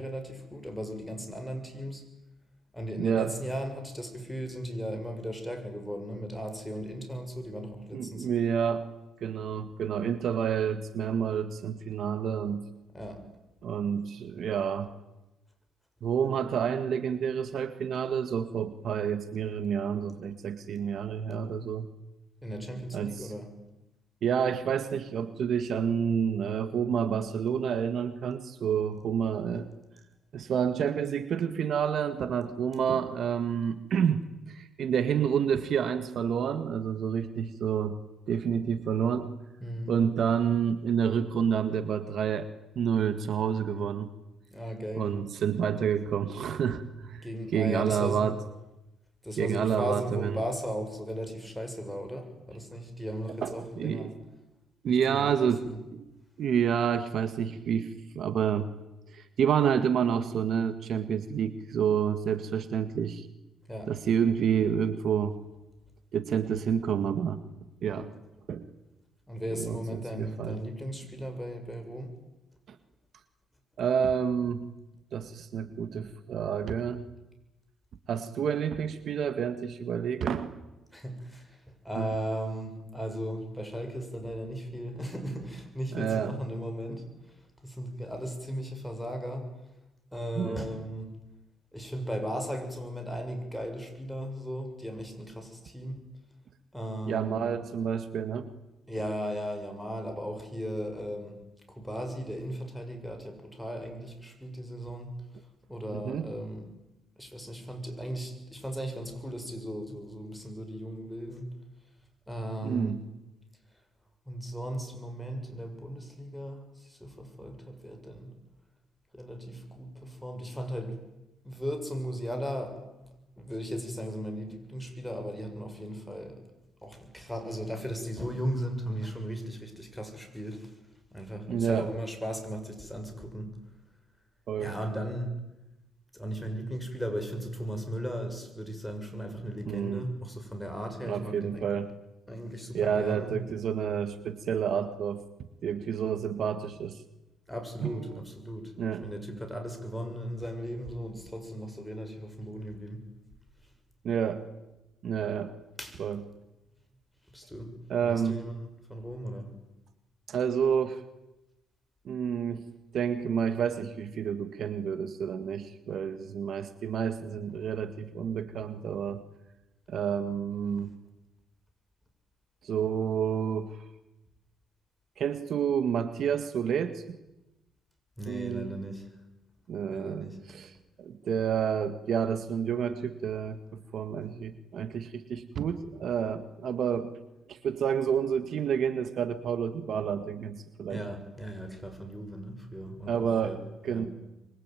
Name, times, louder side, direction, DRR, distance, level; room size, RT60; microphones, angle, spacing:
voice 1, 0.0-2.0 2.7-8.3 12.9-13.2 22.4-23.5 39.6-39.9 44.5-45.1 47.2-48.3 49.2-54.1 54.9-55.8 63.7-63.9 67.8-68.1 69.3-72.1 80.9-87.1 87.6-89.5 90.1-91.1 91.7-96.0 96.7-97.6 98.9-101.4 101.7-105.2 105.7-106.7 107.2-111.5 112.3-113.0 114.3-118.3 119.1-121.0 121.4-122.8 123.4-126.4 126.8-130.7 131.1-133.5 134.6-135.4 136.1-141.7 142.3-143.3 147.5-148.7 149.0-153.0 155.8-156.0 157.3-157.7 158.0-158.5 158.9-159.5 178.2-179.1 179.9-180.6 190.9-193.6 193.9-194.1, equal, ahead, 5 dB, 7.1 m, -37 dB
voice 2, 3.0-3.3 7.9-8.9 9.2-12.7 13.6-14.9 16.0-21.9 22.9-23.3 24.2-29.7 30.3-38.0 38.3-39.3 39.9-42.5 42.8-44.1 44.9-47.3 47.5-48.4 49.4-50.4 53.4-54.1 54.8-56.1 56.4-58.7 59.1-63.3 63.9-65.4 66.1-67.4 67.8-68.1 68.5-68.7 69.5-70.6 73.8-74.7 75.1-77.0 78.1-80.6 82.0-82.1 85.9-86.3 90.3-90.6 97.1-98.5 106.0-106.3 112.6-113.0 131.5-131.9 134.5-134.7 139.6-140.1 141.0-141.9 142.7-145.2 145.6-147.0 147.8-148.2 148.8-149.1 154.0-154.4 155.0-155.5 156.0-156.2 157.9-158.4 160.3-161.0 162.1-162.7 162.9-169.2 169.9-170.9 172.6-173.7 175.2-177.2 178.3-178.7 179.7-180.3 180.5-180.7 181.0-187.1 187.5-191.0 193.1-193.6 193.8-194.1, right 8 dB, 65° right, 10 dB, 1.9 m, -29 dB
26.5 x 23.5 x 9.3 m, 0.96 s
cardioid pair, 90°, 0 cm